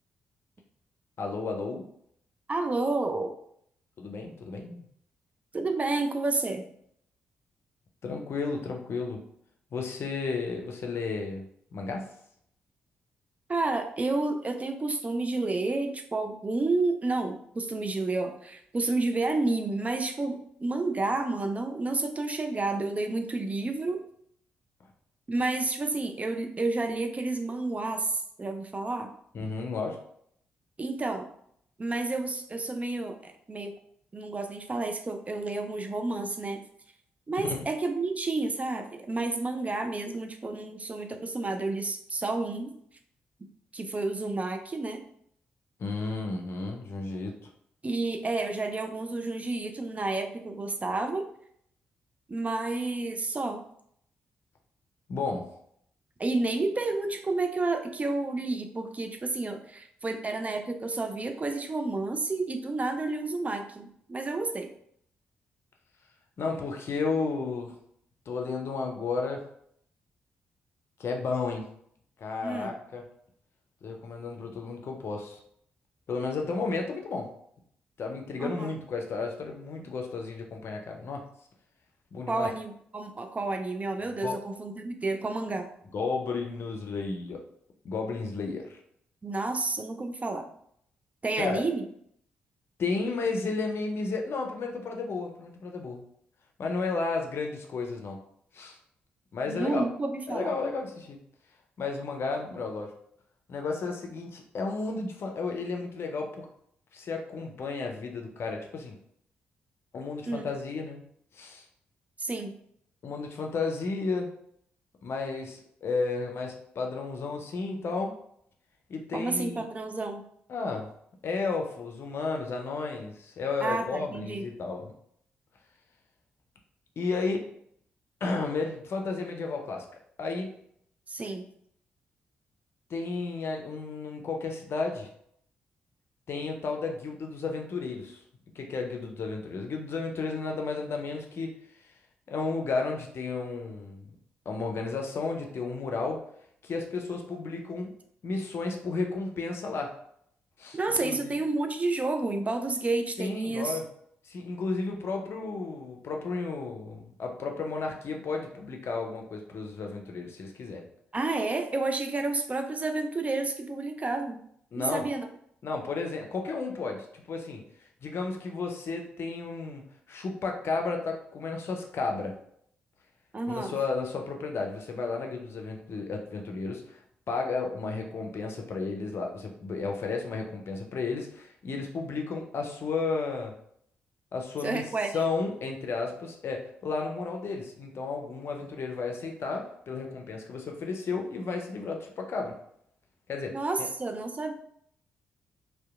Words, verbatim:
Alô, alô? Alô, Tudo bem? Tudo bem? tudo bem com você? Tranquilo, tranquilo. Você, você lê mangás? Cara, eu, eu tenho costume de ler, tipo, algum. Não, costume de ler, ó. Costume de ver anime, mas, tipo, mangá, mano, não, não sou tão chegada. Eu leio muito livro, mas, tipo assim, eu, eu já li aqueles manhwas, já ouviu falar? Uhum, lógico. Então, mas eu, eu sou meio, meio. Não gosto nem de falar isso, que eu, eu leio alguns romances, né? Mas é que é bonitinho, sabe? Mas mangá mesmo, tipo, eu não sou muito acostumada. Eu li só um, que foi o Uzumaki, né? Uhum, Jiu-Jitsu. E é, eu já li alguns do Junji Ito na época que eu gostava, mas só. Bom, E nem me pergunte como é que eu, que eu li, porque, tipo assim, eu, foi, era na época que eu só via coisa de romance e do nada eu li o Uzumaki. Mas eu gostei. não, porque eu tô lendo um agora que é bom, hein? Hum. Caraca, tô recomendando pra todo mundo que eu posso. Pelo menos até o momento é muito bom. Tá me intrigando muito Aham. com a história. A história é muito gostosinha de acompanhar, cara. Nossa, bom Qual demais. anime? Qual, qual anime? Oh, meu Deus, eu Go confundo o tempo inteiro. Qual mangá? Goblin Slayer. Goblin Slayer. Nossa, nunca ouvi falar. Tem Cara, anime? tem, mas ele é meio miserável. Não, a primeira temporada é boa, a primeira temporada é boa. Mas não é lá as grandes coisas, não. Mas é Nunca legal. ouvi É legal, é falar. legal de assistir. Mas o mangá, bro, lógico. O negócio é o seguinte, é um mundo de fan... Ele é muito legal porque você acompanha a vida do cara. Tipo assim, é um mundo de Hum. fantasia, né? Sim. Um mundo de fantasia, mais, é, mais padrãozão assim e tal. E Como assim, tem, patrãozão? ah, elfos, humanos, anões, é, Ah, tá, goblins e entendi. tal. E aí, me- fantasia medieval clássica. Aí Sim. tem a- um, em qualquer cidade tem o tal da Guilda dos Aventureiros. O que que é a Guilda dos Aventureiros? A Guilda dos Aventureiros é nada mais nada menos que é um lugar onde tem um, é uma organização, onde tem um mural que as pessoas publicam missões por recompensa lá. Nossa, isso tem um monte de jogo. Em Baldur's Gate Sim, tem isso. ó, sim, inclusive o próprio, o próprio, a própria monarquia pode publicar alguma coisa para os aventureiros, se eles quiserem. Ah, é? Eu achei que eram os próprios aventureiros que publicavam. Não sabia, Não, não. não, por exemplo, qualquer um pode. Tipo assim, digamos que você tem um chupa-cabra, tá comendo as suas cabras na Aham. sua, na sua propriedade. Você vai lá na Guilda dos Aventu- Aventureiros, paga uma recompensa para eles lá, você é, oferece uma recompensa para eles e eles publicam a sua a sua Seu request. missão, entre aspas, é lá no mural deles. Então algum aventureiro vai aceitar pela recompensa que você ofereceu e vai se livrar do chupacabra. Quer dizer, tem- Nossa, não sabia.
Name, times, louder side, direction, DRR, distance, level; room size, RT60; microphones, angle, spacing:
voice 1, 1.2-1.9 4.0-4.8 8.0-9.2 9.7-12.1 29.3-30.0 37.4-37.6 45.8-47.5 55.1-55.5 66.4-67.7 68.3-69.4 71.0-71.7 72.2-73.0 73.8-75.4 76.1-77.3 78.0-81.2 82.1-82.5 84.2-84.4 85.9-87.4 87.8-88.8 91.4-91.6 92.8-96.0 96.6-98.2 98.5-98.8 99.3-99.9 100.3-101.2 101.8-102.9 103.5-106.5 106.9-109.0 109.9-111.0 111.3-111.6 113.0-114.3 115.0-118.2 118.9-119.6 120.5-120.9 121.2-124.9 127.0-127.5 128.2-129.9 130.2-130.5 132.9-135.1 136.3-138.2 138.6-141.5 142.3-144.1 144.5-146.2 146.6-147.9 148.2-149.9 150.6-151.4 153.2-153.8 154.2-160.8 164.7-165.1 165.6-167.6 168.0-169.8 170.1-172.4 173.5-177.0 177.3-183.5 184.3-192.6 193.3-193.9, left 4 dB, 55° left, 2 dB, 0.5 m, -33 dB
voice 2, 2.5-3.3 5.5-6.6 13.5-24.0 25.3-29.1 30.8-31.3 31.8-33.7 34.1-36.6 37.3-42.7 43.4-45.0 47.8-51.3 52.3-53.6 56.2-64.7 72.4-72.7 78.4-78.7 82.3-85.7 89.2-90.5 91.2-91.9 99.5-100.5 110.3-110.5 112.2-112.6 119.1-120.2 123.6-124.5 131.1-131.4 150.7-153.8 161.1-164.4 164.8-165.3 173.3-173.8 184.6-185.1 193.5-194.5, right 2 dB, 30° right, 6 dB, 0.4 m, -30 dB
2.7 x 2.2 x 2.3 m, 0.69 s
hypercardioid pair, 45°, 5 cm